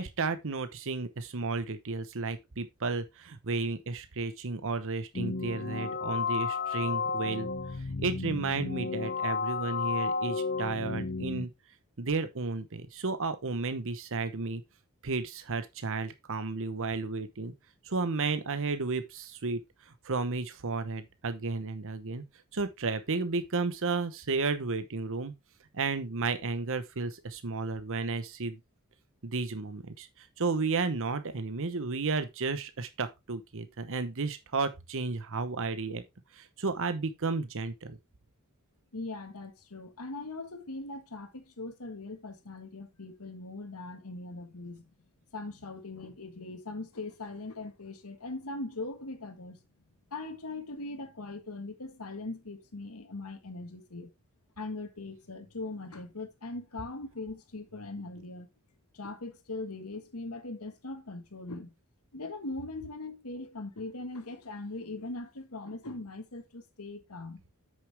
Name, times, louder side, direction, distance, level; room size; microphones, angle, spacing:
voice 1, 0.0-7.5 8.0-11.5 12.0-14.6 15.0-17.5 17.8-19.6 19.9-22.2 22.5-25.3 25.7-28.6 29.2-36.0 36.3-38.0, right 4 dB, 60° right, 0.9 m, -33 dB
sound 1, 5.1-11.5, left 4 dB, 50° left, 0.9 m, -33 dB
voice 2, 38.9-44.9 45.3-49.6 50.1-54.1 54.6-58.5 58.9-61.7 62.1-67.4, left 2 dB, 75° left, 1.6 m, -40 dB
8.3 x 6.6 x 3.4 m
head